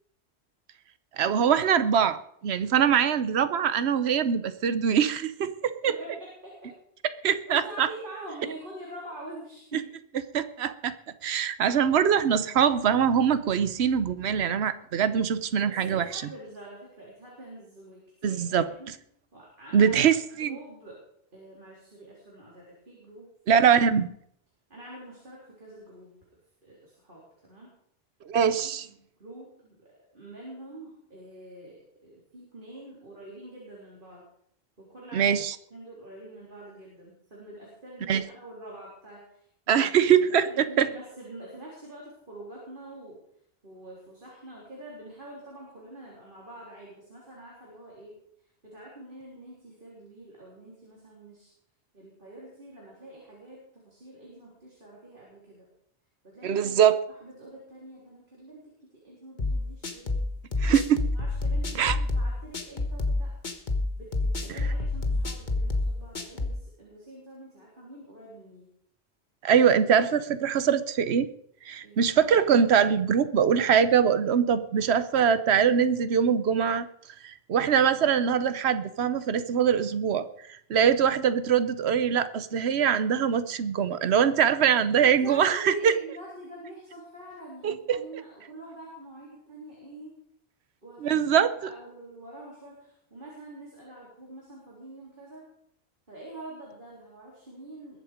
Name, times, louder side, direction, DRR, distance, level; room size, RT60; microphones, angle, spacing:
voice 1, 1.1-2.2 2.4-5.9 7.2-7.9 10.3-10.9 11.2-16.2 18.2-18.6 19.7-20.6 23.5-24.1 28.3-28.9 35.1-35.6 38.1-38.2 39.7-40.9 56.4-57.0 60.6-61.0 61.7-62.0 69.4-71.3 71.6-76.9 77.2-85.9 87.6-88.0 91.0-91.5, right 8 dB, 75° right, 13 dB, 1.1 m, -23 dB
voice 2, 5.9-6.7 7.5-9.9 15.6-18.9 19.3-20.0 20.4-21.0 21.3-23.3 24.7-26.2 26.6-27.7 28.5-34.3 34.8-35.3 35.7-39.9 40.2-43.2 43.6-48.1 48.6-51.5 51.9-55.7 56.2-56.8 57.1-60.2 61.1-63.3 64.0-68.7 71.8-72.0 84.9-90.1 90.8-91.2 91.6-95.5 96.1-98.0, right 1 dB, 50° right, -5 dB, 3.9 m, -45 dB
sound 1, 59.4-66.6, left 2 dB, 45° left, 1.5 m, -28 dB
21.5 x 7.8 x 5.1 m, 0.69 s
omnidirectional pair, 1.1 m